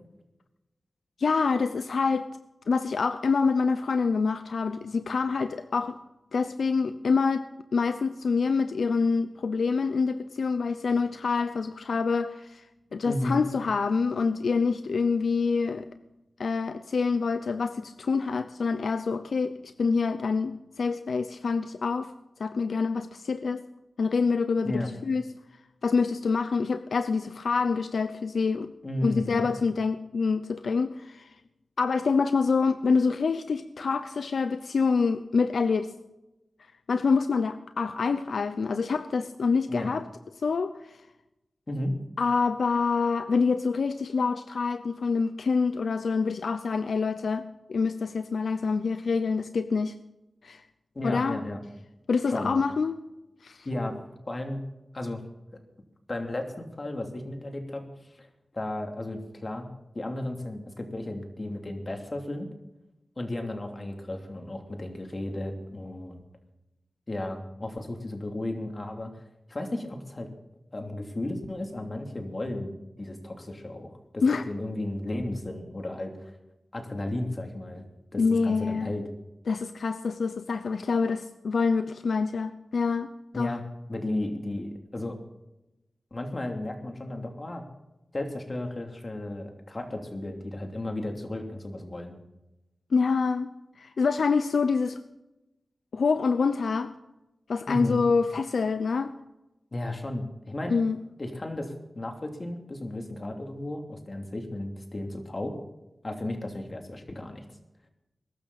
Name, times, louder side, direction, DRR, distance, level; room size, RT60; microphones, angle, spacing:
voice 1, 1.2-2.3 2.7-6.0 6.3-12.7 12.9-15.9 16.4-22.1 22.4-23.6 24.0-25.2 25.8-28.7 29.0-31.3 31.8-35.9 36.9-40.1 40.4-41.0 42.2-50.0 50.4-50.6 51.0-51.4 52.1-53.0 53.4-53.7 74.2-74.4 78.2-78.9 79.5-83.6 92.9-93.5 93.8-95.0 95.9-96.9 97.5-99.1 100.7-101.0, left 4 dB, 80° left, 11 dB, 0.6 m, -26 dB
voice 2, 13.0-13.4 24.6-24.9 28.8-29.5 39.7-39.9 41.7-41.9 50.9-51.6 52.3-52.5 53.6-54.0 54.3-54.6 54.9-55.3 56.1-58.3 58.5-59.7 59.9-62.5 63.2-66.2 67.1-69.1 69.5-70.3 70.7-76.3 76.7-77.8 78.1-79.0 83.3-85.2 86.1-87.7 88.1-92.1 97.7-98.0 99.7-100.8 101.2-105.6 106.0-107.5, left 1 dB, 40° left, 4 dB, 3.0 m, -34 dB
21.5 x 12.5 x 4.2 m, 0.95 s
cardioid pair, 55°, 0 cm